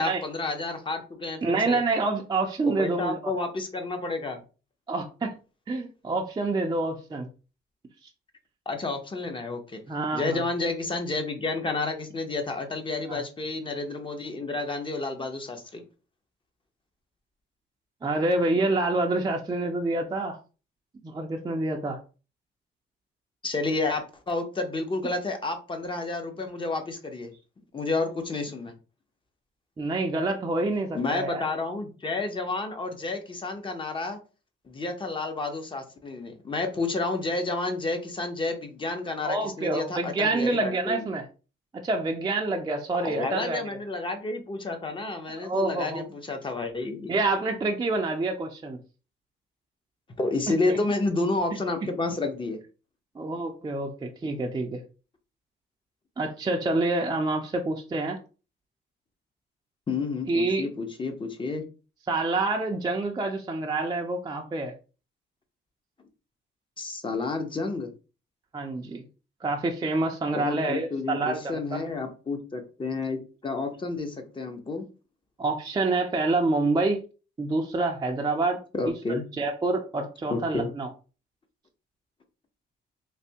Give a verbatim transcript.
आप पंद्रह हजार हार चुके हैं। नहीं नहीं नहीं ऑप्शन दे दो, आपको वापस करना पड़ेगा। ऑप्शन दे दो, ऑप्शन। अच्छा ऑप्शन लेना है, ओके। हाँ, जय जवान जय किसान जय विज्ञान का नारा किसने दिया था? अटल बिहारी वाजपेयी, नरेंद्र मोदी, इंदिरा गांधी और लाल बहादुर शास्त्री। अरे भैया लाल बहादुर शास्त्री ने तो दिया था, और किसने दिया था? चलिए आपका उत्तर बिल्कुल गलत है। आप पंद्रह हजार रुपए मुझे वापिस करिए, मुझे और कुछ नहीं सुनना। नहीं गलत हो ही नहीं सकता। मैं बता रहा हूँ, जय जवान और जय किसान का नारा दिया था लाल बहादुर शास्त्री ने। मैं पूछ रहा हूँ जय जवान जय किसान जय विज्ञान का नारा किसने दिया था? विज्ञान भी लग गया ना इसमें? अच्छा विज्ञान लग गया, सॉरी। मैंने लगा के ही पूछा था ना, मैंने तो लगा के पूछा था भाई। ये आपने ट्रिकी बना दिया क्वेश्चन, तो इसीलिए तो मैंने दोनों ऑप्शन आपके पास रख दिए। ओके ओके ठीक है ठीक है। अच्छा चलिए हम आपसे पूछते हैं कि पूछिए पूछिए सालार जंग का जो संग्रहालय है वो कहाँ पे है? सालार जंग? हाँ जी, काफी फेमस संग्रहालय है सालार जंग है। आप पूछ सकते हैं, इसका ऑप्शन दे सकते हैं हमको? ऑप्शन है पहला मुंबई, दूसरा हैदराबाद, तीसरा जयपुर और चौथा लखनऊ।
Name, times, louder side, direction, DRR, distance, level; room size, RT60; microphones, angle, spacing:
voice 1, 0.0-1.8 2.6-4.4 8.7-9.8 10.1-15.8 23.4-27.3 27.7-28.8 30.9-34.2 34.7-41.2 43.0-47.1 50.2-52.6 59.9-61.6 66.8-67.9 70.3-74.9 78.8-79.2 80.3-80.7, left 3 dB, 25° left, 5 dB, 0.7 m, -30 dB
voice 2, 1.4-3.3 4.9-5.3 5.7-7.3 9.9-10.5 13.1-13.2 18.0-20.4 21.0-22.0 29.8-31.4 39.2-41.2 41.7-43.8 45.3-46.0 47.1-48.8 50.7-50.8 53.2-54.8 56.2-58.2 60.3-60.7 62.1-64.7 68.5-69.0 69.4-71.8 75.4-77.0 77.4-78.6 78.9-79.0 79.4-80.9, right 2 dB, 20° right, 2 dB, 0.4 m, -27 dB
3.3 x 2.6 x 2.8 m, 0.35 s
cardioid pair, 90°, 20 cm